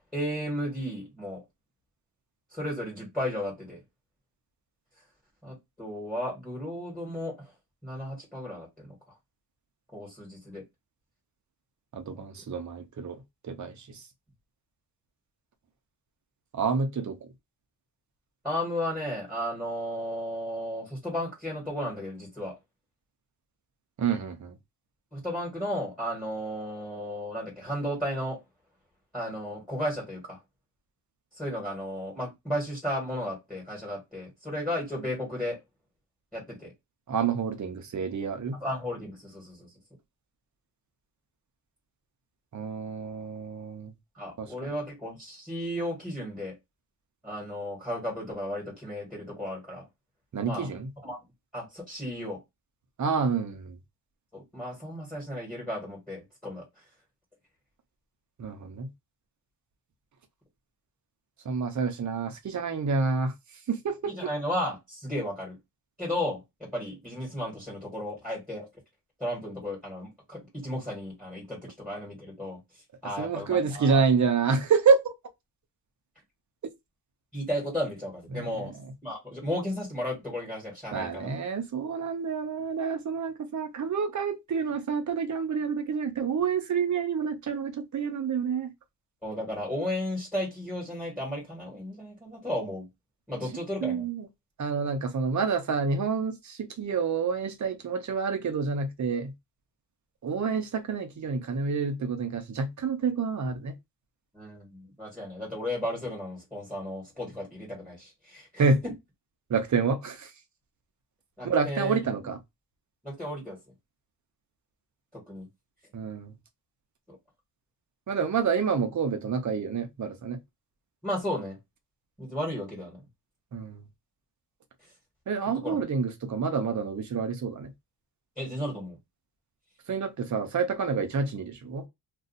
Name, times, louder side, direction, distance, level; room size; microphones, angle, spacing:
voice 1, 0.1-1.4 2.5-3.8 5.4-7.5 7.8-9.1 9.9-10.6 12.1-12.2 18.4-22.5 25.1-28.4 29.1-30.4 31.4-35.6 36.3-36.7 38.6-39.7 44.1-46.5 47.2-49.8 50.4-50.7 51.0-51.2 51.5-52.4 54.3-56.6 64.1-65.6 66.0-68.7 69.2-74.0 77.3-78.7 79.0-81.3 89.2-92.9 93.3-94.0 104.3-108.9 111.4-112.3 113.0-113.6 115.1-115.5 117.1-117.2 121.0-121.6 122.2-123.0 125.6-125.8 128.4-129.0, equal, ahead, 1.4 m, -34 dB
voice 2, 11.9-14.0 16.5-17.2 24.0-24.5 37.1-38.6 42.5-43.9 44.4-44.5 50.3-50.9 53.0-53.8 58.4-58.9 61.4-63.3 63.7-64.3 73.2-75.1 78.3-78.5 80.9-88.7 93.8-94.2 94.6-99.3 100.2-103.7 108.6-108.8 109.5-110.3 111.4-112.4 115.9-116.3 118.1-120.4 123.5-123.8 125.3-127.7 129.9-131.8, right 5 dB, 45° right, 0.6 m, -28 dB
2.6 x 2.3 x 3.9 m
wide cardioid pair, 165°, 42 cm